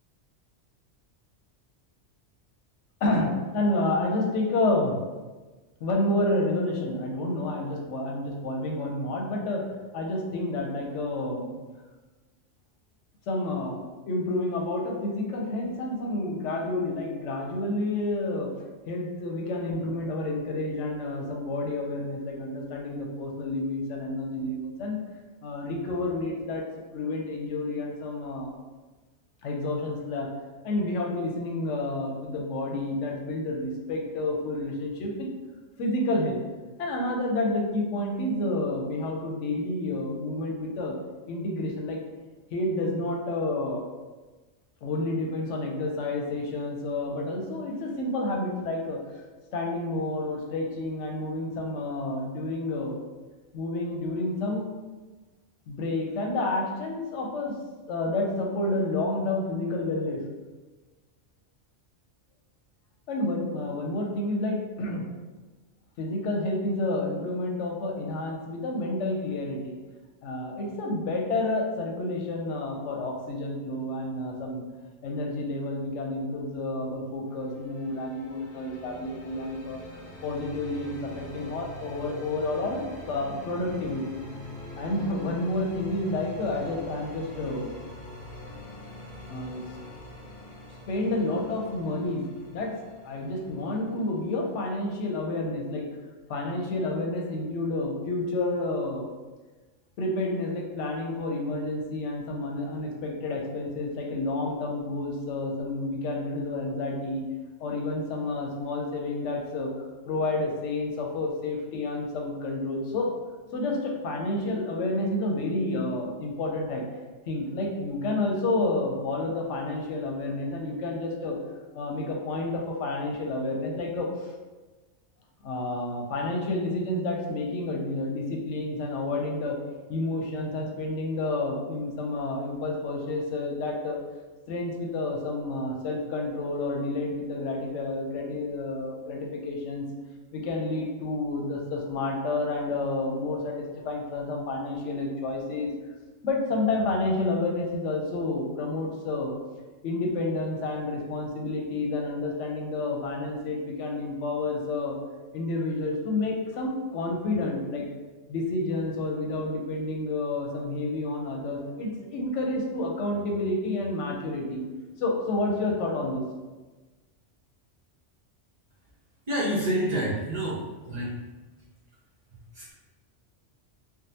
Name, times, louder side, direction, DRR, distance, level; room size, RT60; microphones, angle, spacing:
voice 1, 3.0-5.0 5.8-9.6 9.9-11.6 13.3-18.5 18.9-25.0 25.4-26.6 26.9-28.6 29.4-30.3 30.6-35.3 35.8-36.5 36.8-41.0 41.3-42.0 42.5-43.8 44.8-49.0 49.5-53.0 53.5-54.7 55.7-57.6 57.9-60.2 63.1-65.1 66.0-69.7 70.2-74.6 75.0-79.8 80.2-84.2 84.8-87.7 89.3-89.6 90.9-92.7 93.0-95.9 96.3-99.1 100.0-107.2 107.6-113.1 113.5-116.8 117.3-121.4 121.7-124.3 125.4-129.6 129.9-134.0 134.5-139.9 140.3-145.7 146.2-149.3 149.8-155.0 155.3-157.9 158.3-164.6 165.0-166.2, left 2 dB, 85° left, 0 dB, 1.0 m, -29 dB
sound 1, 77.3-95.0, left 1 dB, 20° left, 0.4 m, -44 dB
voice 2, 169.3-171.1 172.3-172.7, right 1 dB, 45° right, -5 dB, 0.6 m, -28 dB
3.6 x 2.1 x 2.7 m, 1.2 s
omnidirectional pair, 1.2 m